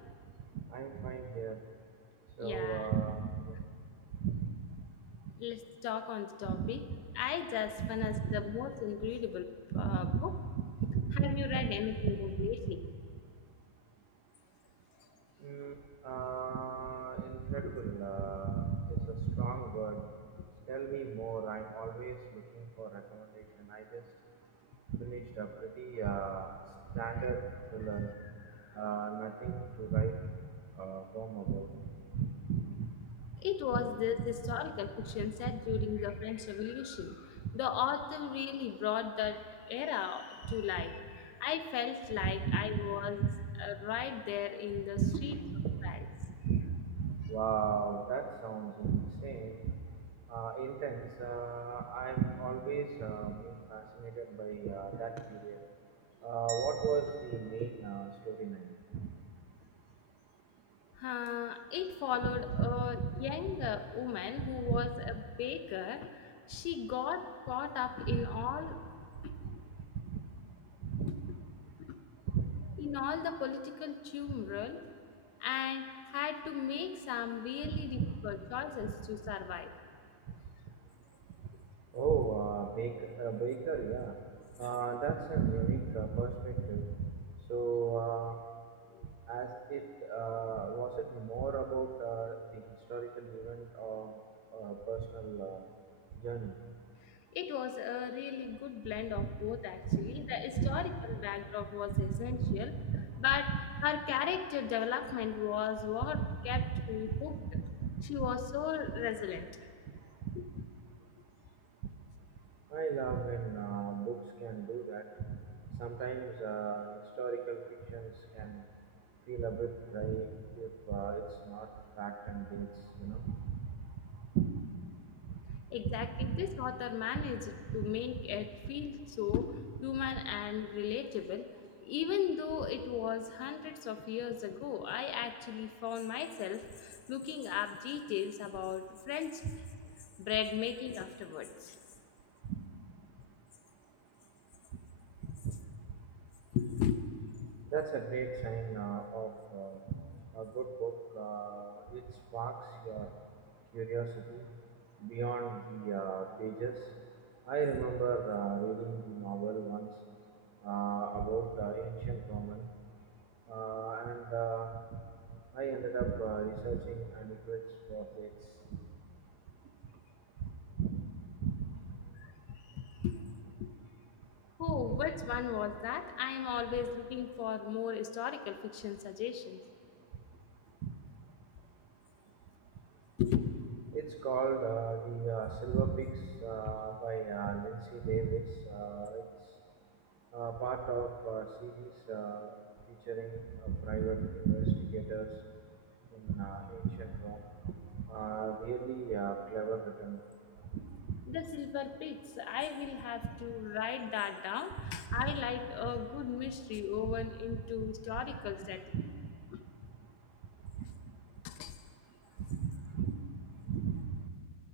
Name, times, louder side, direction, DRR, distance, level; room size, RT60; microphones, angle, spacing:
voice 1, 0.7-1.6 2.4-3.5 4.2-4.5 6.4-6.7 7.8-8.4 9.8-10.2 10.9-11.7 12.0-12.7 15.4-15.7 16.0-20.0 20.7-22.2 22.5-23.2 23.7-24.0 24.9-25.5 25.8-26.5 26.9-27.4 27.7-28.1 28.8-30.1 30.8-31.7 32.1-32.9 34.4-34.5 35.2-35.3 35.7-35.9 42.2-42.6 43.0-43.3 45.0-45.2 45.5-45.8 46.4-46.6 47.0-49.7 50.3-55.6 56.2-58.7 58.9-59.1 62.2-63.1 64.4-64.8 68.1-68.3 70.1-70.2 70.8-71.3 72.3-72.5 77.6-78.1 78.8-78.9 81.9-84.1 84.6-86.9 87.5-88.4 89.3-92.6 92.9-94.1 94.5-95.6 96.2-96.5 99.2-99.3 99.9-100.0 100.6-100.8 101.9-102.6 102.8-103.0 106.1-106.6 107.1-107.2 107.5-107.9 108.2-108.3 110.3-110.4 112.7-114.2 114.4-115.4 115.7-117.6 117.9-118.6 119.3-120.3 120.6-121.7 122.0-122.7 123.0-123.4 124.3-124.5 125.8-126.4 127.1-127.2 127.8-127.9 142.5-142.6 147.7-149.8 150.3-152.0 152.3-152.6 152.8-153.1 153.7-154.5 155.0-156.8 157.5-159.9 160.6-162.7 163.5-164.7 165.5-167.6 167.9-168.3 170.4-170.5 170.8-171.0 171.4-171.5 174.7-174.8 180.8-180.9 183.9-186.1 186.4-189.2 190.3-192.5 193.1-195.3 196.2-197.4 197.6-197.7 198.1-200.2 201.1-201.2 204.8-205.2 208.9-209.0 212.5-212.7 212.9-213.1 213.7-214.0, right 7 dB, 80° right, 5 dB, 1.5 m, -36 dB
voice 2, 2.4-2.9 5.4-6.8 7.1-10.3 11.1-12.8 17.6-17.7 28.0-28.1 28.5-28.8 33.4-43.2 43.6-45.4 45.8-46.1 61.0-65.1 65.4-68.8 69.2-69.6 71.8-72.0 72.8-74.8 75.4-79.7 88.9-89.1 97.3-102.7 103.2-103.5 103.8-107.4 108.0-109.5 110.4-110.5 125.7-131.5 131.8-139.4 140.2-141.8 146.5-147.0 147.4-147.5 172.2-173.2 173.6-173.7 174.6-179.6 183.2-183.6 201.3-208.8 209.5-209.6 211.4-211.8, left 10 dB, 85° left, 9 dB, 3.0 m, -36 dB
sound 1, 56.5-58.7, right 7 dB, 50° right, 1.9 m, -49 dB
24.5 x 19.5 x 6.3 m, 2.1 s
omnidirectional pair, 4.5 m